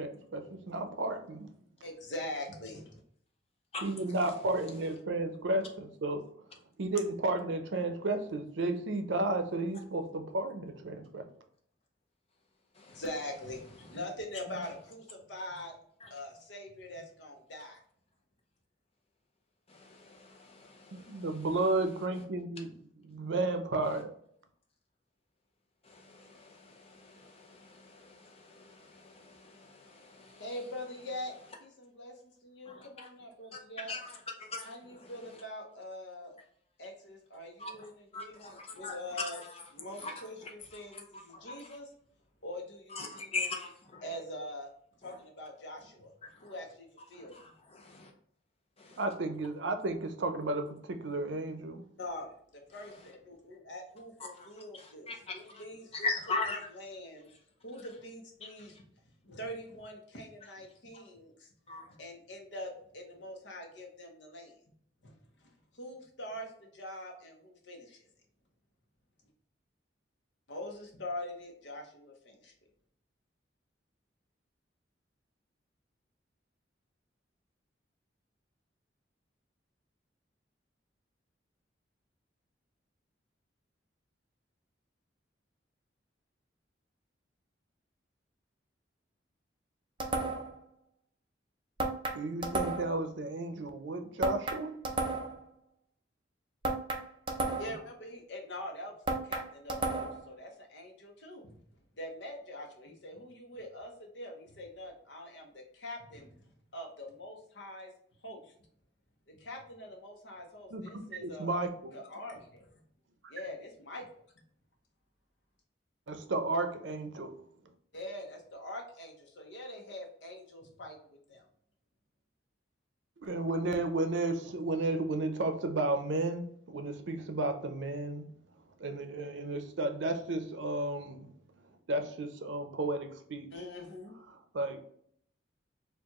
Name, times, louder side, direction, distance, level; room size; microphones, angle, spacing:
voice 1, 0.0-1.5 3.8-6.3 6.8-11.3 20.9-24.2 49.0-51.8 92.1-94.8 110.7-110.8 111.2-111.9 116.1-117.4 123.2-128.3 128.8-131.3 131.9-133.5 134.5-134.8, right 2 dB, 80° right, 0.6 m, -33 dB
voice 2, 1.8-3.0 12.9-15.7 16.1-17.8 30.4-31.3 31.6-34.0 34.6-36.3 36.8-39.4 39.7-41.9 42.4-43.5 44.0-44.7 45.0-46.1 46.4-47.4 47.9-48.1 52.0-57.3 57.6-58.8 59.2-61.5 61.9-64.5 65.0-68.1 70.5-72.5 97.6-99.0 99.2-101.6 102.0-107.9 108.2-108.5 109.3-111.5 111.9-112.8 113.3-114.2 117.9-121.5 133.5-134.1, left 1 dB, 75° left, 0.9 m, -44 dB
voice 3, 19.7-21.3 25.8-30.4 32.7-32.9 33.5-33.6 33.9-34.7 35.0-35.1 37.6-37.7 38.1-39.0 39.3-39.6 40.0-40.2 41.3-41.7 42.9-44.0 46.4-46.5 47.3-48.1 48.8-49.0 54.4-54.5 55.1-55.4 56.0-56.6 61.7-61.9, left 3 dB, 35° left, 0.7 m, -40 dB
sound 1, 90.0-90.6 91.8-93.0 94.2-95.4 96.6-97.9 99.1-100.3, right 2 dB, 30° right, 0.5 m, -33 dB
4.5 x 2.5 x 2.9 m
head